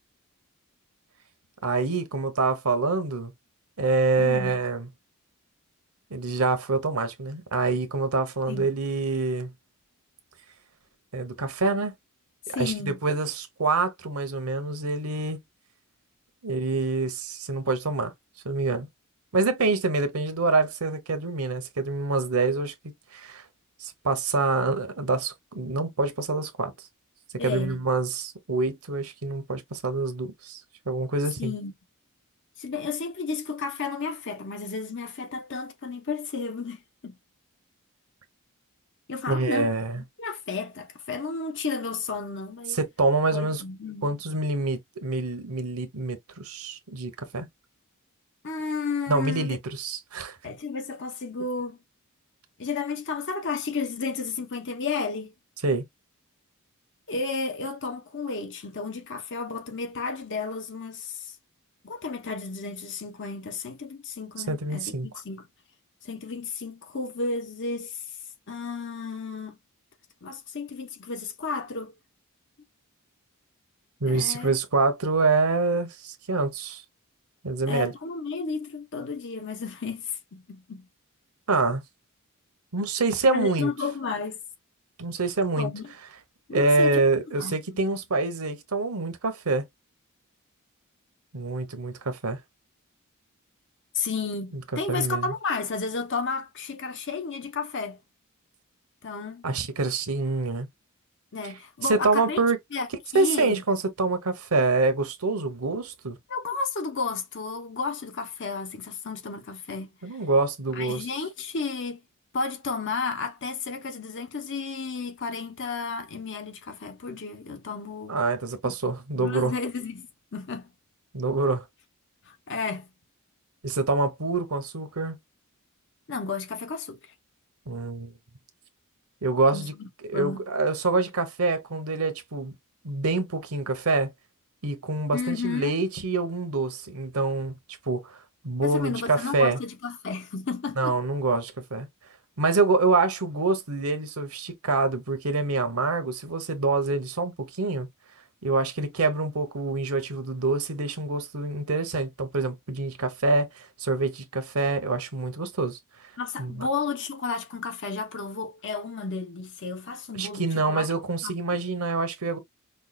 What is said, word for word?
Aí, como eu tava falando, Hum. é, ele já foi automático, né? Aí, como eu tava falando, Sim. ele é, do café, né? Acho que Sim. depois das quatro, mais ou menos, ele ele você não pode tomar, se eu não me engano. Mas depende também, depende do horário que você quer dormir, né? Se você quer dormir umas dez, eu acho que se passar das não pode passar das quatro. Se você quer dormir É, umas oito, eu acho que não pode passar das duas. Acho que é alguma coisa assim. sim. Se bem, eu sempre disse que o café não me afeta, mas às vezes me afeta tanto que eu nem percebo, né? Eu falo, não, É, me afeta. Café não, não tira meu sono, não, mas você toma mais ou pode. menos quantos milimit- mil- milímetros de café? Não, Hum, mililitros. deixa eu ver se eu consigo. Geralmente tomo, sabe aquelas xícaras de duzentos e cinquenta mililitros? Sei. É, eu tomo com leite. Então, de café eu boto metade delas, umas. Quanto é metade de duzentos e cinquenta? cento e vinte e cinco, né? É cento e vinte e cento e vinte e cinco. cinco. cento e vinte e cinco vezes. Ah, nossa, cento e vinte e cinco vezes quatro. vinte e cinco É, vezes quatro é quinhentos. quinhentos é, eu ml. tomo meio litro todo dia, mais ou menos. Ah, não sei se é Às vezes um muito. pouco mais. Não sei se é muito. Tomo. Não sei o que É, eu sei tomar. que tem uns países aí que tomam muito café. Muito, muito café. Sim. Muito Tem café vezes que eu tomo mesmo. mais. Às vezes eu tomo a xícara cheinha de café. Então, A xícara cheinha. né. Você Bom, toma acabei de por... ver O que que você sente aqui. quando você toma café? É gostoso o gosto? Eu gosto do gosto. Eu gosto do café, a sensação de tomar café. Eu não gosto do A gosto. gente pode tomar até cerca de duzentos e quarenta mililitros de café por dia. Eu tomo Ah, então você passou. duas Dobrou. vezes isso. Dobrou. É. E você toma puro com açúcar? Não, gosto de café com açúcar. Hum, eu Não gosto de. sou Eu, fã. eu só gosto de café quando ele é, tipo, bem pouquinho café e com bastante Uhum. leite e algum doce. Então, tipo, bolo Resumindo, de você não gosta café. de café. Não, não gosto de café. Mas eu, go- eu acho o gosto dele sofisticado, porque ele é meio amargo. Se você dosa ele só um pouquinho, eu acho que ele quebra um pouco o enjoativo do doce e deixa um gosto interessante. Então, por exemplo, pudim de café, sorvete de café, eu acho muito gostoso. Nossa, Ma- bolo de chocolate com café, já provou? É uma delícia. Eu faço um Acho bolo que de não, mas chocolate eu com consigo café. imaginar. Eu acho que eu ia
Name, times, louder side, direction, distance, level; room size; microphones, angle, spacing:
voice 1, 1.6-3.3 3.8-4.9 6.1-9.5 11.1-11.9 12.5-15.4 16.4-18.1 18.4-18.9 19.3-23.4 23.8-26.7 27.4-30.6 30.9-31.5 39.3-40.0 42.7-43.6 44.0-47.5 49.1-50.4 55.6-55.8 64.5-65.1 74.0-76.8 77.4-77.9 81.5-81.8 82.7-83.7 85.0-85.7 86.5-89.7 91.3-92.4 94.5-94.6 94.9-95.3 99.4-100.7 101.4-101.5 101.9-102.6 103.1-106.2 110.0-111.0 118.1-119.5 121.1-121.6 123.6-125.2 127.7-128.1 129.2-129.7 130.1-132.5 132.8-134.1 134.6-137.5 137.9-138.2 138.4-139.6 140.8-141.9 142.4-147.9 148.4-155.8 156.4-156.6 160.1-162.4, right 3 dB, 80° right, 1.0 m, -26 dB
voice 2, 4.2-4.5 8.5-8.7 12.5-13.0 27.4-27.8 31.4-31.7 32.6-37.2 39.1-42.8 43.3-44.2 48.4-49.6 50.4-51.8 52.6-55.3 57.1-61.4 61.8-65.5 66.0-68.0 68.5-69.6 70.2-71.9 74.0-74.5 77.7-80.9 83.3-84.4 85.6-85.9 86.5-87.0 87.4-87.6 93.9-98.0 99.0-99.4 101.3-102.4 102.7-102.9 103.1-103.6 106.3-110.0 110.7-112.0 112.3-118.2 118.6-118.7 119.1-120.7 122.3-122.9 126.1-127.0 129.5-130.4 135.1-135.8 138.6-141.0 156.2-160.9 161.2-161.3, left 4 dB, 55° left, 0.8 m, -32 dB
5.4 x 2.4 x 2.3 m
head